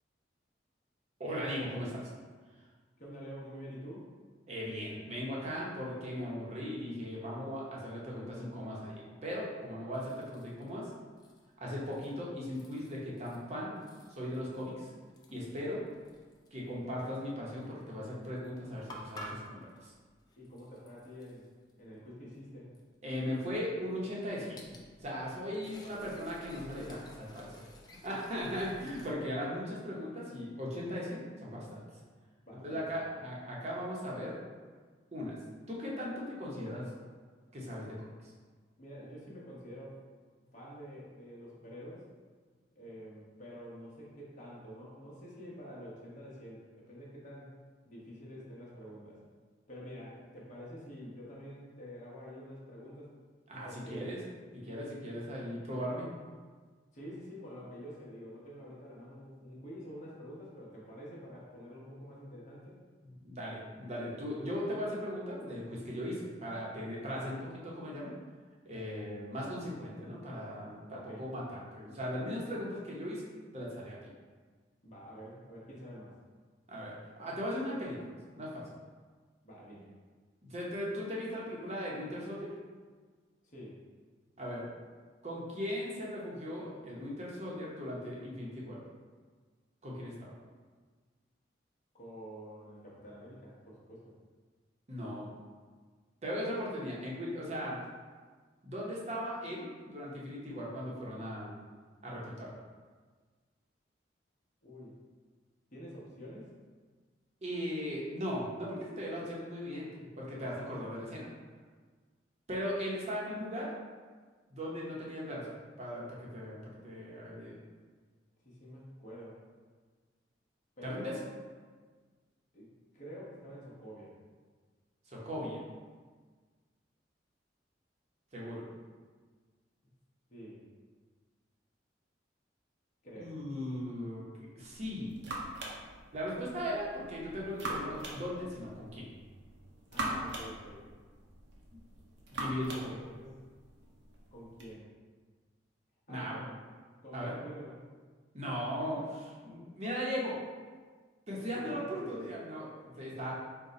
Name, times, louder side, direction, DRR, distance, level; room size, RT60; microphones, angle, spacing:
voice 1, 1.2-2.1 4.5-10.9 11.6-13.8 14.1-14.9 15.3-15.8 16.5-19.9 23.0-24.7 25.0-27.7 28.0-31.8 32.6-34.3 35.1-35.4 35.7-36.9 37.5-38.0 38.2-38.3 53.5-54.2 54.6-56.1 63.0-68.1 68.6-73.2 73.5-74.0 76.7-78.1 78.4-78.7 80.4-82.5 84.4-84.7 85.2-88.8 89.8-90.3 94.9-95.3 96.2-97.8 98.6-101.5 102.0-102.6 107.4-111.3 112.5-113.7 114.5-115.5 115.8-117.6 120.8-121.2 125.1-125.6 128.3-128.7 133.1-134.2 134.5-135.1 136.1-139.0 141.7-141.8 142.4-143.0 146.1-146.4 147.1-147.4 148.3-150.4 151.3-153.4, equal, 35° right, -4 dB, 0.8 m, -38 dB
voice 2, 3.0-4.1 20.4-21.5 21.8-22.7 25.4-26.1 28.9-29.2 32.4-33.2 38.8-40.0 40.5-42.1 42.8-47.5 47.8-49.2 49.7-53.1 53.6-54.2 56.9-62.8 70.9-71.2 74.8-76.1 79.4-79.9 83.4-83.8 91.9-94.1 104.6-105.0 105.7-106.5 118.4-119.4 120.8-121.4 122.5-122.7 122.9-124.1 130.3-130.6 133.0-133.4 139.9-140.8 142.7-143.3 144.3-144.9 146.1-146.5 147.0-147.7 151.6-152.3, equal, 45° left, -6 dB, 1.0 m, -48 dB
sound 1, 9.9-10.8 11.2-12.2 12.5-13.4 13.8-17.3 17.6-17.8 18.2-21.9 22.3-22.4 22.7-22.8 23.4-29.1, equal, 20° left, 0.4 m, -53 dB
sound 2, 134.6-144.7, right 1 dB, 70° right, 0.7 m, -43 dB
4.0 x 2.2 x 3.9 m, 1.5 s
head